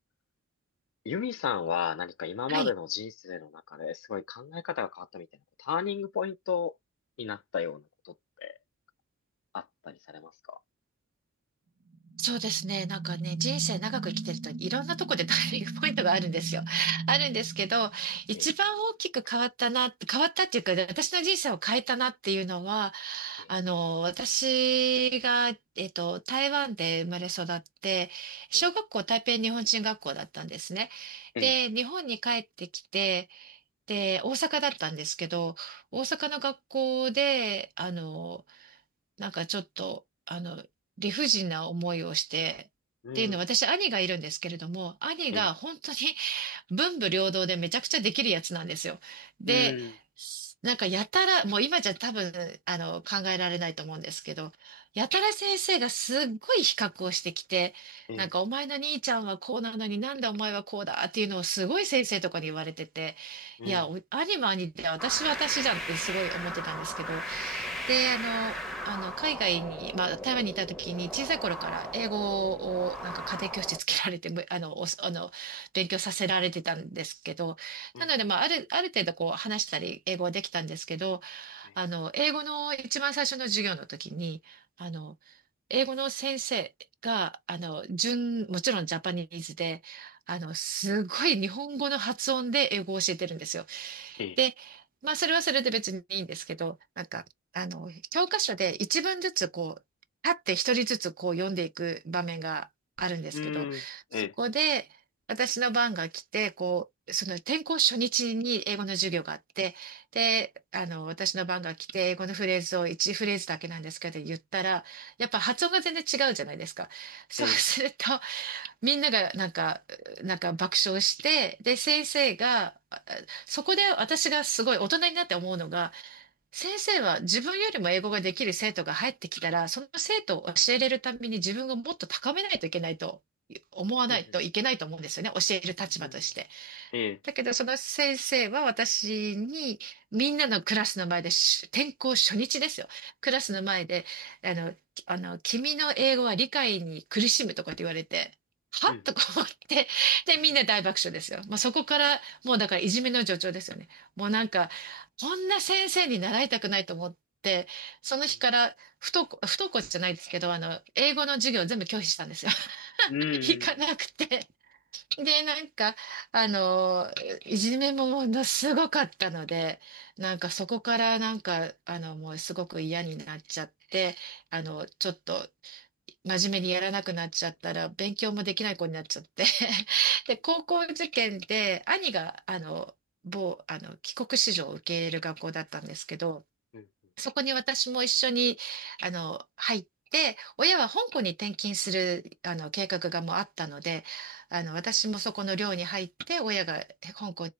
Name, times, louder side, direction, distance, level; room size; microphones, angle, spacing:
voice 1, 1.1-5.3 5.6-6.7 7.2-8.1 8.4-8.5 9.5-10.6 18.3-18.5 23.4-23.5 31.3-31.5 43.0-43.4 45.3-45.5 49.5-49.9 58.1-58.3 63.6-63.8 77.9-78.1 94.2-94.4 103.3-103.8 104.1-104.3 117.4-117.6 136.0-136.1 136.9-137.2 148.9-149.0 163.1-163.6 186.7-186.8, left 7 dB, 65° left, 0.4 m, -33 dB
sound 1, 11.9-18.5, right 3 dB, 75° right, 0.7 m, -37 dB
voice 2, 12.2-33.6 33.9-38.7 39.2-40.0 40.3-40.7 41.0-42.6 43.1-68.6 68.8-85.1 85.7-86.7 87.0-97.2 97.5-99.7 100.2-102.7 103.0-104.9 105.3-126.3 126.5-133.2 133.7-136.9 137.4-144.7 145.1-148.3 148.7-157.1 157.4-163.1 163.4-164.4 164.9-175.8 176.2-182.9 183.2-186.4 187.2-189.8 190.1-197.5, right 6 dB, 45° right, 0.5 m, -29 dB
Wind - Alsa Modular Synth, 65.0-73.8, equal, ahead, 0.6 m, -37 dB
4.1 x 2.1 x 2.9 m
head